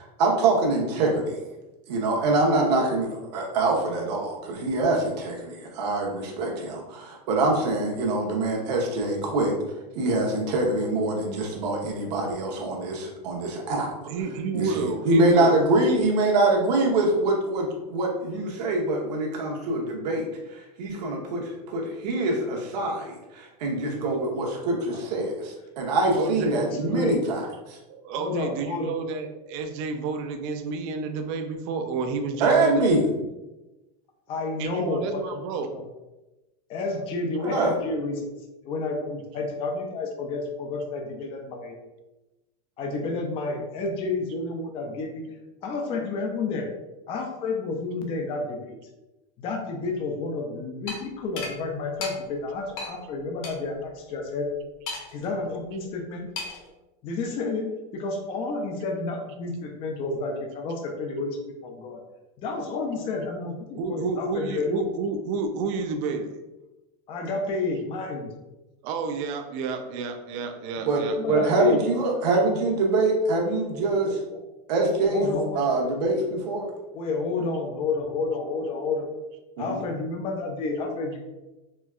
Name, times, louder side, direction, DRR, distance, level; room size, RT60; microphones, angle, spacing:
voice 1, 0.0-1.4 1.9-9.6 10.0-13.9 14.5-20.2 20.5-27.8 32.4-33.1 37.4-37.7 70.8-71.0 71.3-74.2 74.7-76.7 79.6-79.8, right 2 dB, 85° right, 0 dB, 0.9 m, -24 dB
voice 2, 14.1-16.0 26.1-26.7 27.9-33.1 34.6-35.7 63.7-66.4 68.8-71.8, right 4 dB, 50° right, 5 dB, 0.4 m, -30 dB
voice 3, 26.6-27.2 28.2-28.9 34.3-35.2 35.6-35.8 36.7-38.3 38.6-41.8 42.8-45.2 45.6-46.7 47.1-48.8 49.4-54.5 55.1-56.3 57.0-57.7 57.9-62.0 62.4-64.8 67.1-68.3 71.1-71.8 74.1-74.4 74.9-75.6 76.9-79.1 79.6-81.2, left 3 dB, 30° left, 2 dB, 0.4 m, -30 dB
sound 1, 50.9-51.0 51.4-51.5 52.0-52.1 52.8-52.9 53.4-53.5 54.9-55.3 56.4-56.7, left 3 dB, 60° left, 0.7 m, -33 dB
4.2 x 2.3 x 2.4 m, 1.0 s
supercardioid pair, 155°, 20 cm